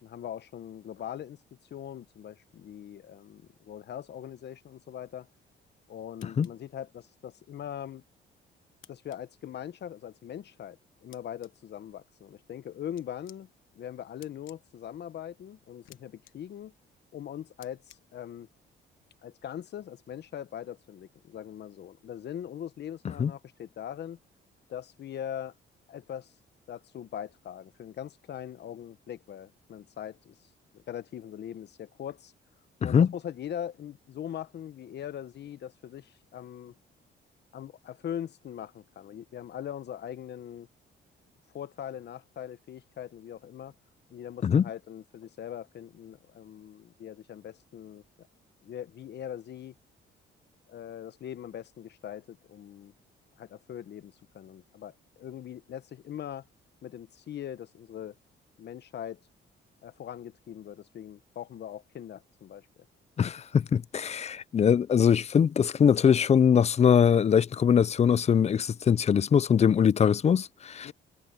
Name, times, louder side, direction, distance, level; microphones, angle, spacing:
voice 1, 0.0-5.3 5.9-8.0 8.9-13.5 13.7-16.7 17.1-18.5 19.2-24.2 24.7-25.5 25.9-26.3 26.7-32.3 32.8-36.8 37.5-40.7 41.5-43.7 44.1-48.3 48.6-49.7 50.7-52.9 53.4-56.5 56.8-58.2 58.6-59.2 59.8-62.7 63.2-63.3 70.8-70.9, left 10 dB, 60° left, 1.0 m, -41 dB
sound 1, 6.2-6.5 8.8-9.2 11.1-11.5 13.0-13.4 14.2-14.6 15.8-16.0 16.3-16.4 17.6-18.0, left 14 dB, 85° left, 1.2 m, -53 dB
voice 2, 63.7-70.9, left 7 dB, 35° left, 0.4 m, -22 dB
cardioid pair, 90°, 20 cm